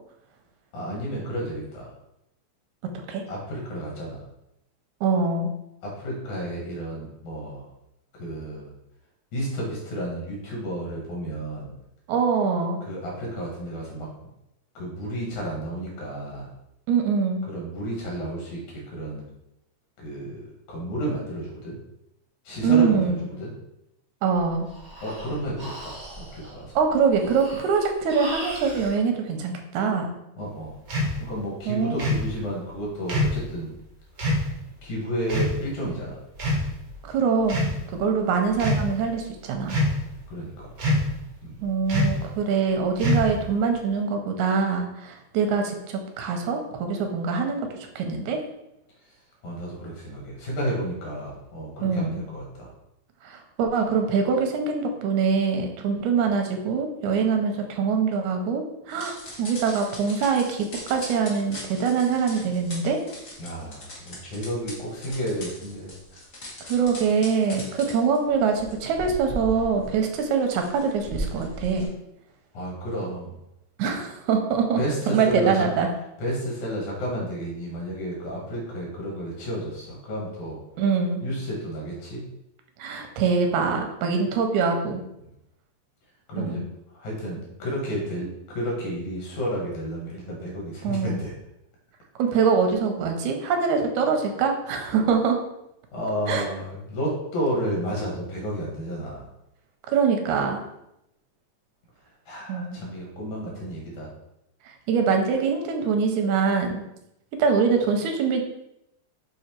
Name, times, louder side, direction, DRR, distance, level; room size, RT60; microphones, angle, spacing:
voice 1, 0.7-1.9 3.3-4.2 5.8-7.7 8.1-8.7 9.3-11.7 12.9-14.1 14.7-16.5 17.5-19.2 20.0-21.8 22.4-23.5 25.0-26.7 30.4-30.8 31.2-33.7 34.8-36.2 40.3-40.7 41.4-41.5 49.4-52.7 63.4-66.2 72.5-73.3 74.8-75.7 76.2-80.6 81.2-82.2 86.3-86.6 86.9-91.3 95.9-99.3 102.3-104.1, equal, 80° left, -2 dB, 3.2 m, -31 dB
voice 2, 5.0-5.5 12.1-12.9 16.9-17.4 22.6-23.3 24.2-24.7 26.8-30.2 31.7-32.0 37.0-39.8 41.6-48.4 51.8-52.2 53.2-63.0 66.7-71.9 73.8-74.8 75.1-75.9 80.8-81.2 82.8-85.0 86.4-86.6 90.8-91.2 92.2-95.4 96.3-96.5 99.9-100.6 102.5-102.8 104.9-106.9 107.4-108.4, right 5 dB, 90° right, 4 dB, 2.2 m, -24 dB
Breathing, 24.4-28.9, right 1 dB, 35° right, 0.7 m, -39 dB
sound 1, 30.9-31.2 32.0-32.3 33.1-33.4 34.2-34.5 35.3-35.6 36.4-36.9 37.4-37.8 38.5-38.9 39.7-40.1 40.8-41.2 41.9-42.2 43.0-43.5, left 1 dB, 65° right, 0.8 m, -24 dB
sound 2, 58.9-71.9, equal, 35° left, 1.4 m, -39 dB
6.9 x 3.3 x 4.4 m, 0.84 s
omnidirectional pair, 3.4 m